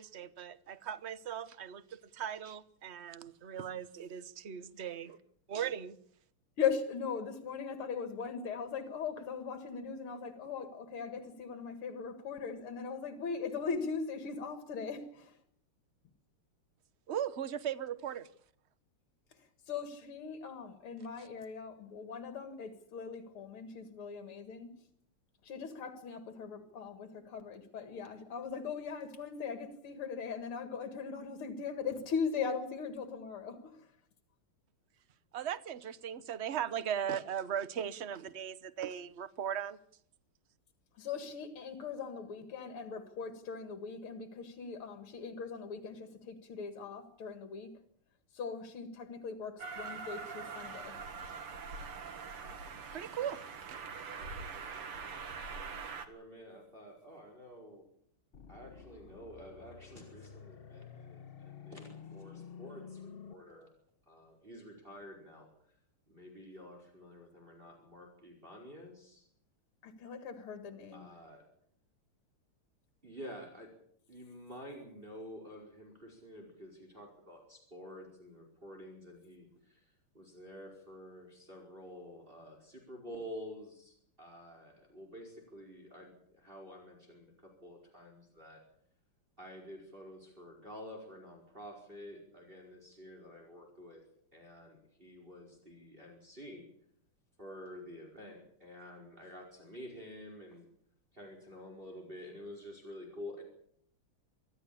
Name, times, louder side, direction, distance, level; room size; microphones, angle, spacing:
voice 1, 0.0-5.2 5.5-6.0 17.1-18.3 35.3-39.8 52.9-53.8, right 9 dB, 45° right, 0.9 m, -38 dB
voice 2, 6.6-15.4 19.3-24.7 25.4-33.9 40.9-47.7 48.3-51.0 69.8-71.1, left 6 dB, 75° left, 2.7 m, -39 dB
Train, 49.6-56.1, right 5 dB, 90° right, 2.8 m, -43 dB
voice 3, 56.1-57.9 58.5-63.7 64.1-65.5 66.1-69.3 70.9-71.4 73.0-73.7 74.1-88.6 89.4-94.0 94.3-96.6 97.4-100.7 101.1-103.4, equal, 25° right, 5.1 m, -50 dB
sound 1, 58.3-63.3, left 7 dB, 45° left, 0.7 m, -50 dB
25.0 x 14.5 x 8.6 m
omnidirectional pair, 2.4 m